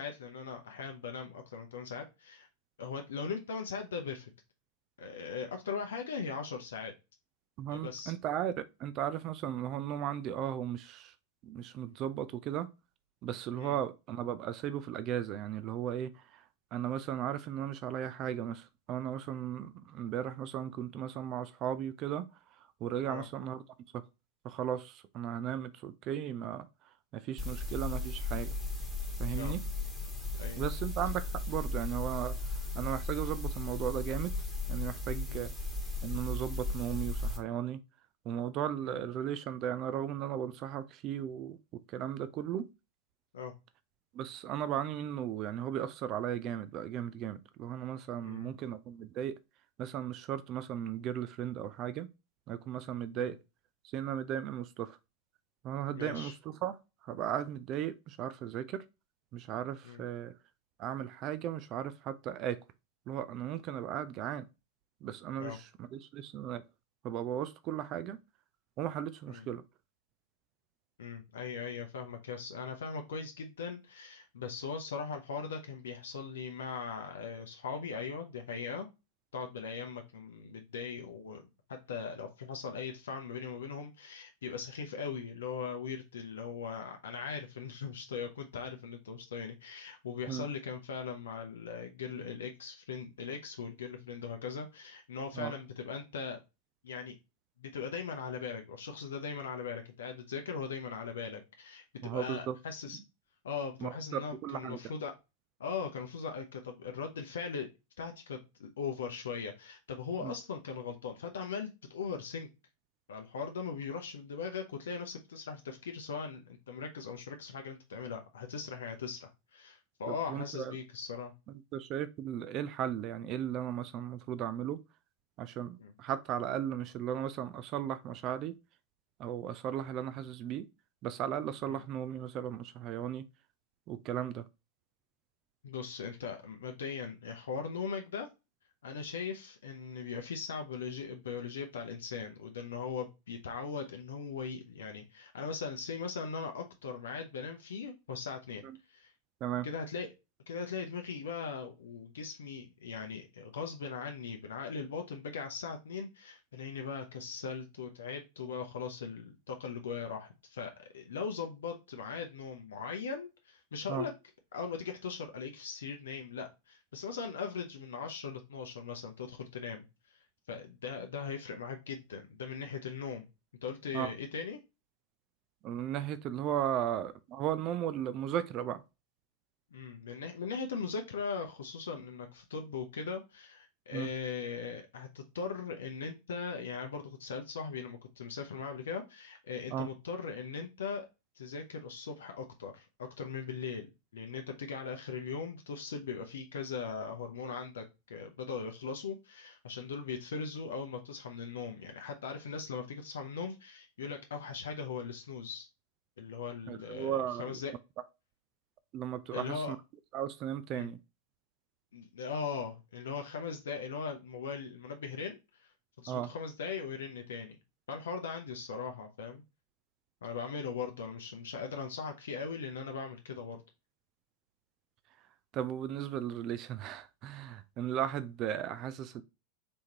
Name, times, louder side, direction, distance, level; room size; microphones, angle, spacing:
voice 1, 0.0-2.5 2.8-4.3 5.0-6.9 7.7-8.1 13.6-13.8 23.1-23.3 29.3-29.5 30.4-30.6 35.3-35.5 38.8-39.0 43.3-43.5 48.2-48.5 53.1-53.3 55.9-56.3 59.8-60.0 65.4-65.6 69.3-69.4 71.0-78.9 79.3-96.4 96.8-97.1 97.6-103.0 103.4-105.1 105.6-107.7 108.0-112.5 113.1-121.3 125.8-125.9 131.7-131.8 135.6-138.3 138.8-148.6 148.9-149.1 149.6-150.1 150.5-164.1 164.5-170.2 170.5-173.2 173.6-174.6 179.7-191.1 191.4-193.9 194.1-205.7 206.2-207.7 209.3-209.8 210.7-210.9 211.9-215.7 216.0-217.6 217.9-219.4 220.2-223.6, left 6 dB, 65° left, 0.6 m, -39 dB
voice 2, 7.6-11.1 11.4-12.7 13.2-16.4 16.7-22.2 22.6-23.6 24.4-26.7 27.1-28.5 29.2-29.6 30.6-34.3 34.7-35.5 36.0-37.8 38.3-41.6 41.9-42.7 44.1-49.4 49.8-52.1 52.5-53.4 53.8-55.0 55.6-56.8 57.0-58.8 59.3-60.4 60.8-62.6 63.1-64.5 65.0-66.6 67.0-68.2 68.8-69.6 90.3-90.5 95.4-95.5 102.0-102.6 102.9-103.0 103.8-104.8 110.2-110.3 120.1-120.7 121.7-124.8 125.4-128.5 129.2-130.6 131.0-133.2 133.9-134.5 148.6-148.8 149.4-149.7 163.9-164.1 173.9-174.1 175.6-178.8 183.9-184.1 189.7-189.9 206.7-207.6 208.9-209.8 210.1-211.0 216.1-216.3 225.5-229.2, right 10 dB, 35° right, 0.4 m, -36 dB
sound 1, 27.4-37.4, left 2 dB, 5° right, 1.3 m, -36 dB
4.2 x 3.5 x 2.9 m
figure-of-eight pair, 90°, 0 cm